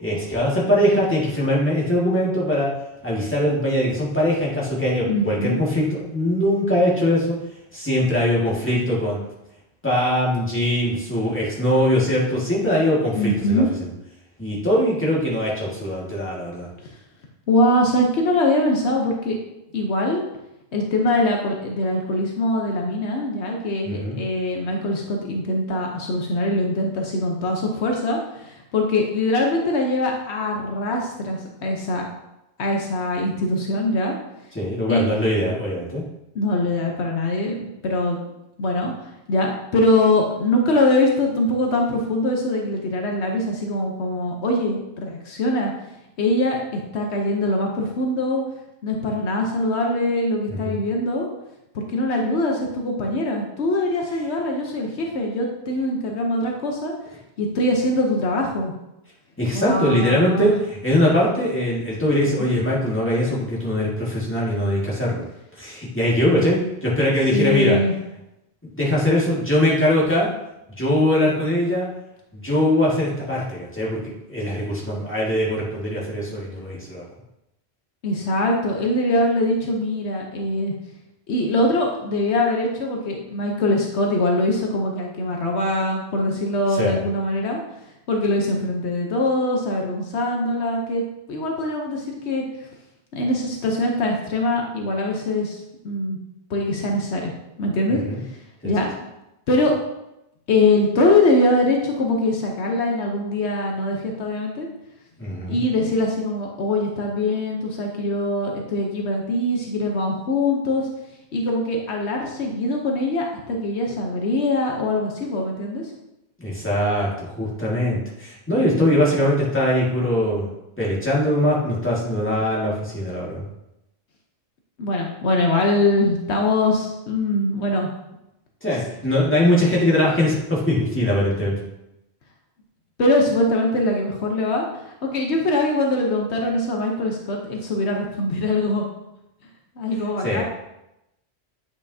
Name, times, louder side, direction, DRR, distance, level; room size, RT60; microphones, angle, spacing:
voice 1, 0.0-2.7 3.0-7.4 7.7-9.2 9.8-13.9 14.4-16.7 23.8-24.2 34.6-36.0 50.5-50.8 59.4-65.2 65.6-67.8 68.7-70.3 70.8-71.9 72.3-77.1 86.7-87.1 97.9-98.2 98.6-98.7 105.2-105.6 116.4-120.5 120.8-123.5 128.6-131.6 140.2-140.4, left 1 dB, 10° left, -6 dB, 1.8 m, -21 dB
voice 2, 5.0-5.6 13.1-13.7 17.5-19.4 19.7-20.2 20.7-32.1 32.6-34.2 34.9-35.0 36.3-38.2 38.6-45.7 46.2-48.4 48.8-51.3 51.7-56.9 57.4-58.7 59.5-60.5 62.4-62.6 67.3-67.9 78.0-80.7 81.3-87.6 88.1-92.4 93.1-95.6 95.8-96.2 96.5-97.3 97.6-98.3 98.6-98.9 99.5-99.7 100.5-104.7 105.5-110.9 111.3-115.9 124.8-127.9 133.0-134.7 135.0-138.8 139.8-140.4, left 1 dB, 80° left, 1 dB, 1.1 m, -22 dB
8.6 x 5.1 x 2.7 m, 0.89 s
omnidirectional pair, 1.1 m